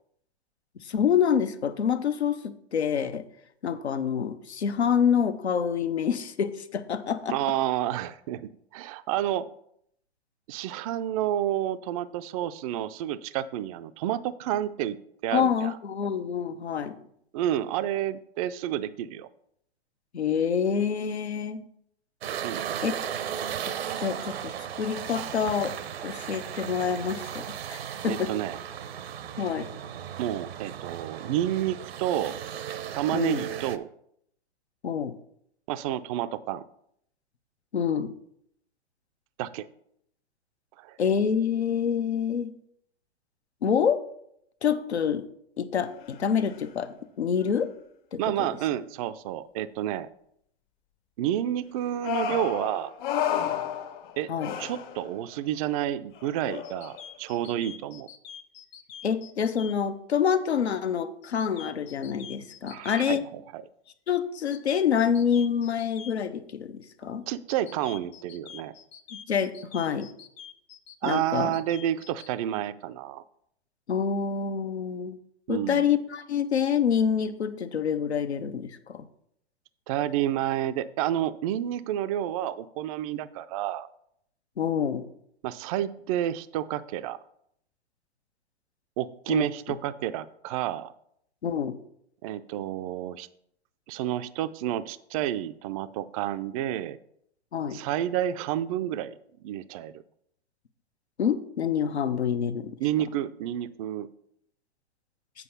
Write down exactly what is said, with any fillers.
そうなんですか。トマトソースって、なんかあの、市販のを買うイメージでした。ああ、あの、市販のトマトソースのすぐ近くにあのトマト缶って売ってあるじゃん。うんうんうん、はい。うん、あれですぐできるよ。へえ。うん。え、じゃあちょっと作り方教えてもらえますか？えっとね、はい。もう、えっと、ニンニクと玉ねぎうん。と、おう。まあ、そのトマト缶うん。だけ。ええ。をちょっといた、炒めるっていうか、煮るってまあまあ、ことですか？うん、そうそう。えっとね、ニンニクの量は、え、はい。ちょっと多すぎじゃないぐらいがちょうどいいと思う。え、じゃあそのトマトのあの缶あるじゃないですか。あはいはいれはい。一つで何人前ぐらいできるんですか？ちっちゃい缶を言ってるよね。じゃあ、はい。なんか、あれでいくと二人前かな。おー、うん。二人前でニンニクってどれぐらい入れるんですか？二人前で、あの、ニンニクの量はお好みだから、おー、まあ、最低一かけら、大きめお一かけらか、おー、えっと、ひその一つのちっちゃいトマト缶で、はい。最大半分ぐらい入れちゃえる。ん何を半分入れるんですか？ニンニク、ニンニク、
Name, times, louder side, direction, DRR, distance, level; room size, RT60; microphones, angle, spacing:
voice 1, 0.8-3.2 3.6-7.4 15.3-17.0 20.1-21.6 22.8-22.9 24.0-25.8 26.0-28.4 29.4-29.7 33.1-33.4 34.8-35.2 37.7-38.1 41.0-42.5 43.6-44.0 44.6-45.3 45.6-47.7 48.1-48.5 54.3-54.5 59.0-63.2 64.1-67.2 69.1-70.1 71.0-71.5 73.9-75.2 75.5-79.1 84.6-85.1 89.3-89.4 91.4-91.8 97.5-97.8 101.2-102.8, left 7 dB, 90° left, 10 dB, 0.9 m, -27 dB
voice 2, 7.3-9.5 10.5-15.0 15.2-15.8 17.3-19.3 22.4-22.6 28.0-28.6 30.2-32.4 32.9-33.9 35.7-36.6 39.4-39.7 40.8-41.0 48.2-50.1 51.2-52.9 54.2-54.3 54.6-58.1 62.7-63.6 67.3-68.7 71.0-73.2 75.5-75.9 79.9-83.9 85.4-87.2 89.0-90.9 92.2-93.3 93.9-97.0 97.7-99.1 99.4-100.0 102.8-104.1, right 12 dB, 35° right, 12 dB, 0.4 m, -30 dB
sound 1, 22.2-33.8, right 9 dB, 75° right, 0.8 m, -36 dB
sound 2, 45.8-46.2 46.5-46.8 47.4-47.6 52.0-55.3 56.2-57.0, left 9 dB, 50° left, 1.0 m, -32 dB
sound 3, 56.6-59.7 61.2-63.0 64.3-66.1 67.5-72.3, left 9 dB, 25° left, 0.5 m, -45 dB
8.4 x 4.7 x 5.5 m, 0.70 s
hypercardioid pair, 120°, 32 cm